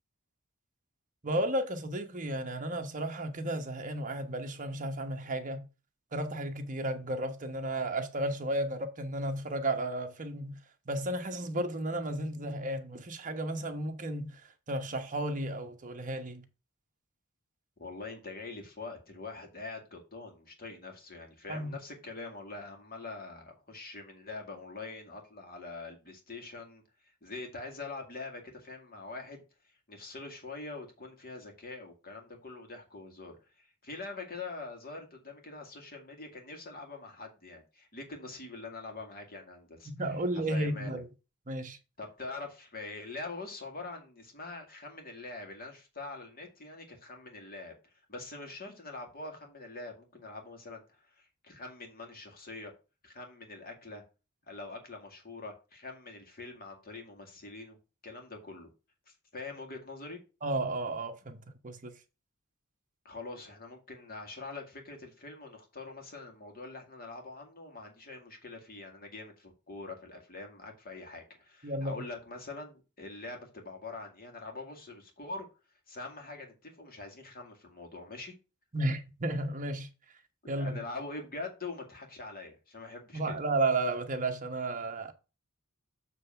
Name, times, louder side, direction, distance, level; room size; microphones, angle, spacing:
voice 1, 1.2-5.6 6.1-10.6 10.9-16.4 21.5-21.7 39.9-41.1 41.5-41.8 60.4-61.9 71.6-71.9 78.7-79.9 80.5-80.8 83.1-85.1, right 1 dB, 40° right, 1.1 m, -33 dB
voice 2, 17.8-41.0 42.0-52.7 53.0-54.0 54.5-57.8 58.0-58.7 59.1-60.2 63.0-75.5 75.9-78.3 80.6-83.4, left 3 dB, 45° left, 2.0 m, -44 dB
7.5 x 3.4 x 5.8 m
head